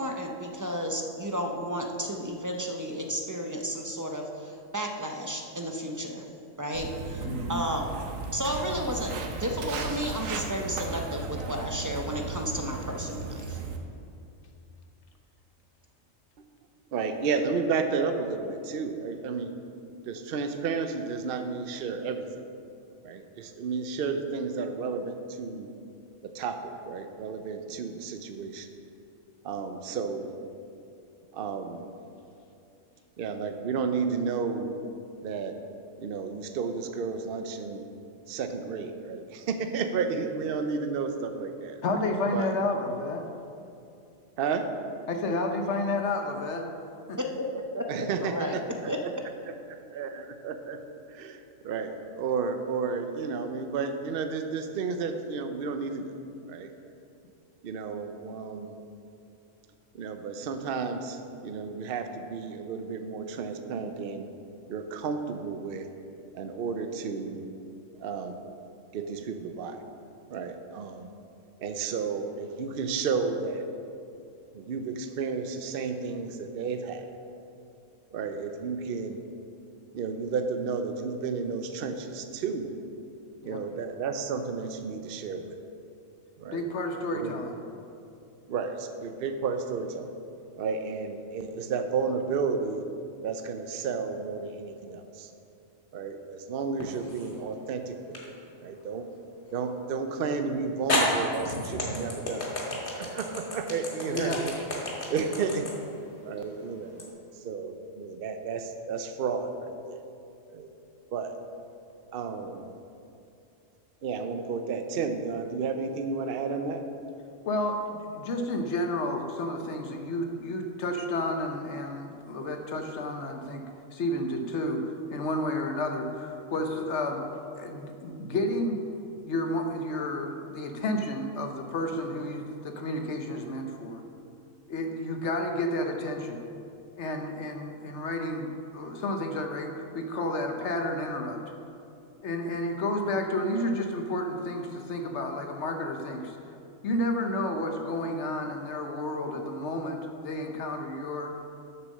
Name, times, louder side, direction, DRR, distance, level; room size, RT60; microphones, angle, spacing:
voice 1, 0.0-6.3 6.6-8.0 8.3-13.6 47.2-47.5 47.7-48.6 48.9-49.0, equal, 25° right, 2 dB, 0.4 m, -32 dB
Walk footsteps, 6.7-13.8, right 4 dB, 90° right, 1.2 m, -36 dB
voice 2, 7.2-7.6 41.8-43.3 45.1-46.7 47.1-47.2 83.4-83.6 86.5-87.5 104.0-104.5 117.5-123.6 123.9-124.8 125.1-127.3 127.6-128.8 129.2-134.0 134.7-136.4 137.0-141.4 142.2-146.4 146.8-151.5, left 1 dB, 65° left, 4 dB, 1.1 m, -31 dB
voice 3, 16.9-19.5 20.1-22.3 23.0-25.7 26.2-28.7 29.4-30.3 31.3-31.8 33.2-34.8 35.2-35.6 36.0-37.9 38.3-41.8 42.3-42.5 44.4-44.7 47.9-48.9 49.5-49.6 49.9-50.8 51.1-56.1 56.5-56.7 57.6-58.7 59.9-64.3 64.7-65.9 66.3-67.5 67.9-68.4 68.9-69.8 70.3-71.1 71.6-73.7 74.5-77.1 78.1-79.2 79.9-82.7 83.4-85.5 86.4-86.7 87.1-87.4 88.5-90.1 90.6-92.8 93.2-95.3 95.9-98.0 98.2-98.3 98.6-99.1 99.5-102.5 102.9-104.6 105.1-105.7 106.2-107.0 107.4-110.0 110.5-110.7 111.1-111.4 112.1-112.7 114.0-116.8, right 5 dB, 55° right, 7 dB, 0.7 m, -32 dB
sound 1, 96.8-97.4 98.1-98.3 100.1-100.2 100.9-107.1, left 1 dB, 45° left, 1.5 m, -31 dB
7.6 x 6.4 x 6.5 m, 2.6 s
omnidirectional pair, 1.3 m